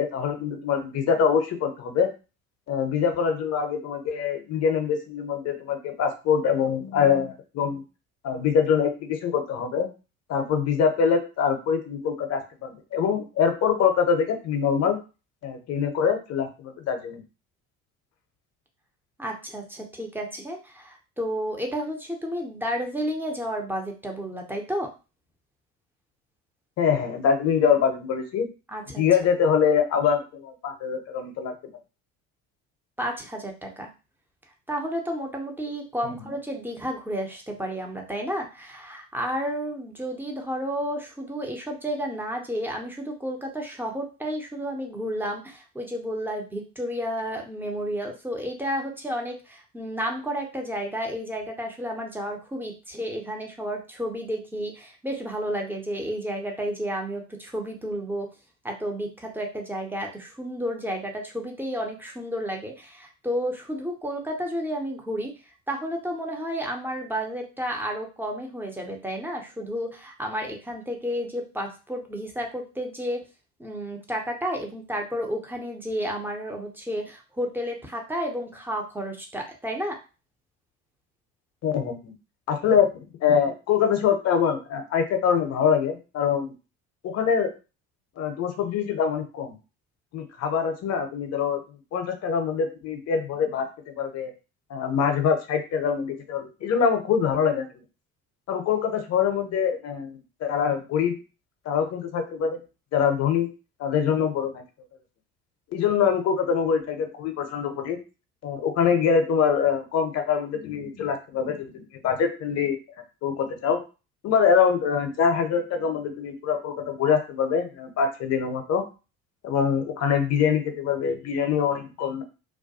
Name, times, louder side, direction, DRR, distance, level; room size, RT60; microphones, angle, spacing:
voice 1, 0.0-2.1 2.7-7.8 8.2-9.9 10.3-15.0 15.4-17.2 26.8-28.5 29.0-31.5 36.0-36.3 81.6-82.1 82.5-82.9 83.2-86.5 87.0-87.5 88.2-89.6 90.1-91.6 91.9-94.3 94.7-97.7 98.5-101.2 101.7-102.6 102.9-103.5 103.8-104.6 105.7-108.0 108.4-112.8 113.2-113.8 114.2-118.8 119.4-122.2, left 7 dB, 35° left, 6 dB, 0.6 m, -24 dB
voice 2, 19.2-24.9 28.7-29.0 33.0-33.9 34.7-58.3 58.6-65.3 65.7-73.2 73.6-80.0, equal, 5° right, 1 dB, 0.4 m, -31 dB
2.3 x 2.2 x 2.7 m, 0.31 s
figure-of-eight pair, 55°, 44 cm